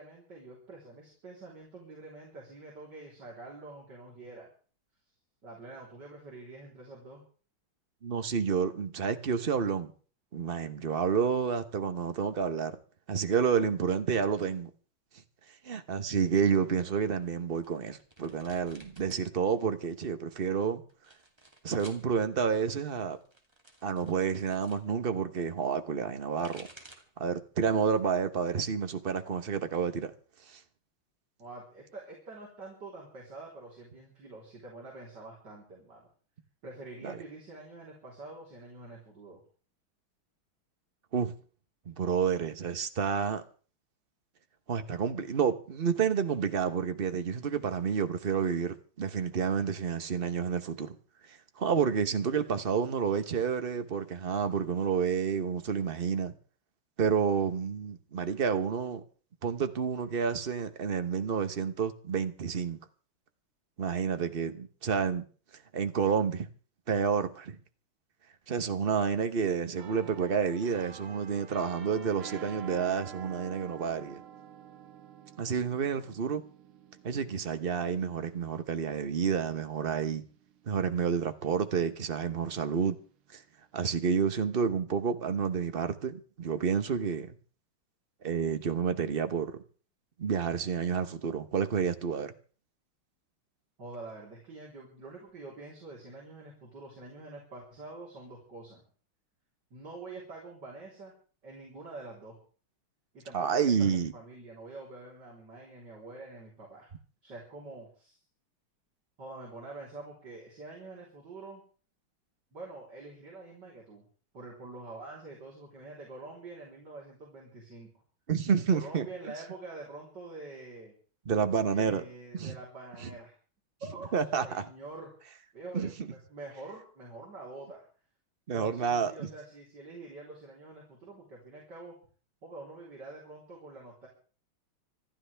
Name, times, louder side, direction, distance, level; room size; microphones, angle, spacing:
voice 1, 0.0-4.5 5.4-7.2 31.4-36.1 36.6-39.4 93.8-98.8 99.7-101.1 101.4-102.4 103.1-106.9 107.2-108.2 109.2-111.6 112.5-114.0 114.3-117.9 118.7-120.9 121.7-123.3 123.8-124.1 124.4-125.1 125.5-127.9 128.5-131.9 132.4-134.1, right 3 dB, 55° right, 4.4 m, -46 dB
voice 2, 8.0-9.9 10.3-12.8 13.1-14.7 15.6-20.8 21.6-23.2 23.8-26.7 27.2-30.1 30.5-30.6 37.0-37.1 41.1-41.3 41.9-43.4 44.7-50.9 51.6-56.3 57.0-59.0 59.4-62.8 63.8-65.2 65.7-66.5 66.9-67.6 68.5-74.2 75.4-76.4 77.0-80.3 80.7-83.0 83.3-83.4 83.7-87.3 88.2-89.6 90.2-92.3 103.3-104.1 118.3-119.1 121.3-122.0 122.3-122.5 123.0-123.1 124.1-124.6 125.7-125.9 128.5-129.3, right 6 dB, 35° right, 0.9 m, -29 dB
sound 1, 17.5-19.3 19.6-20.2 20.9-22.1 23.1-24.8 26.1-27.2 27.6-28.1 28.5-29.4, right 1 dB, 10° right, 2.3 m, -55 dB
sound 2, 69.8-81.3 81.7-82.0, right 6 dB, 85° right, 2.1 m, -49 dB
26.0 x 12.5 x 3.5 m
omnidirectional pair, 2.3 m